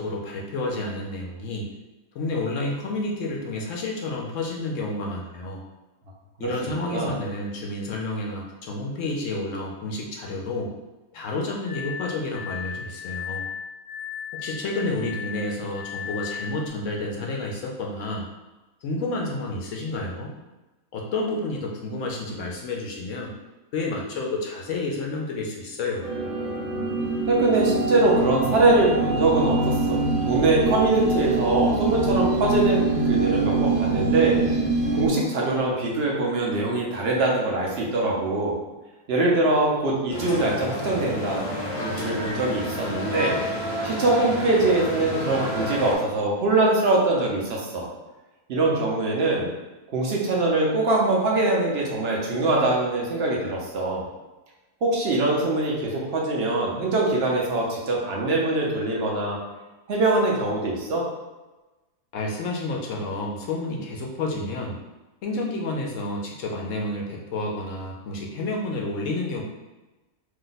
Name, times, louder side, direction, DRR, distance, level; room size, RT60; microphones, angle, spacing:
voice 1, 0.0-1.7 2.1-5.6 6.4-10.7 11.1-13.5 14.3-18.3 18.8-20.3 20.9-23.3 23.7-26.3 62.1-64.8 65.2-69.4, left 2 dB, 70° left, 0 dB, 0.8 m, -30 dB
Glass, 11.6-16.7, left 7 dB, 20° right, 0.5 m, -36 dB
sound 1, 26.0-35.1, right 3 dB, 75° right, 1.3 m, -24 dB
voice 2, 27.3-34.4 34.9-38.5 39.1-43.4 43.8-47.8 48.5-49.5 49.9-54.0 54.8-59.4 59.9-61.0, right 2 dB, 55° right, -3 dB, 0.8 m, -23 dB
sound 2, 40.1-46.0, left 1 dB, 45° left, 0.4 m, -30 dB
2.8 x 2.1 x 3.9 m, 1.1 s
omnidirectional pair, 1.5 m